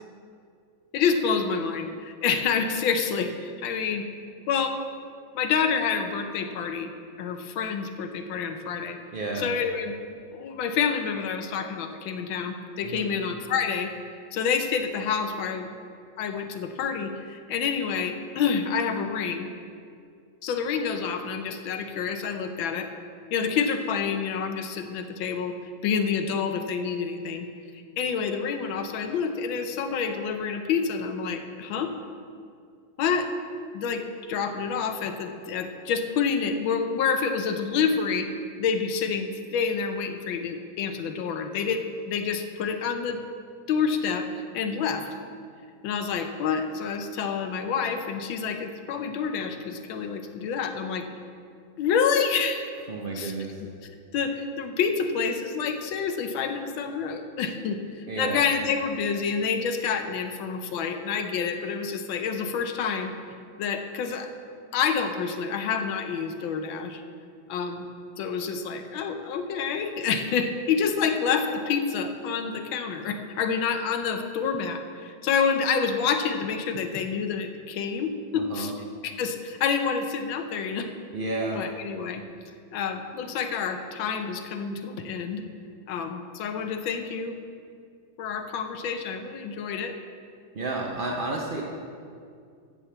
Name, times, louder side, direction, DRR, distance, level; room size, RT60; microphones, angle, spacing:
voice 1, 0.9-4.1 4.5-4.8 5.3-6.9 7.2-9.0 9.4-13.9 14.3-15.7 16.2-19.5 20.4-22.9 23.3-27.5 27.7-31.9 33.0-33.3 33.7-38.3 38.6-43.2 43.7-45.1 45.8-51.1 51.8-52.7 53.1-53.3 53.6-53.7 54.1-57.8 58.2-63.2 63.6-64.3 64.7-67.0 67.5-67.9 68.2-78.7 79.0-80.9 81.5-82.2 82.7-85.5 85.9-87.4 88.2-89.9, left 6 dB, 80° left, 6 dB, 1.5 m, -28 dB
voice 2, 9.1-9.5 12.8-13.2 52.9-53.5 58.1-58.4 78.3-78.7 81.1-81.7 90.5-91.6, right 2 dB, 75° right, -1 dB, 0.4 m, -31 dB
7.3 x 6.8 x 7.9 m, 2.3 s
omnidirectional pair, 2.1 m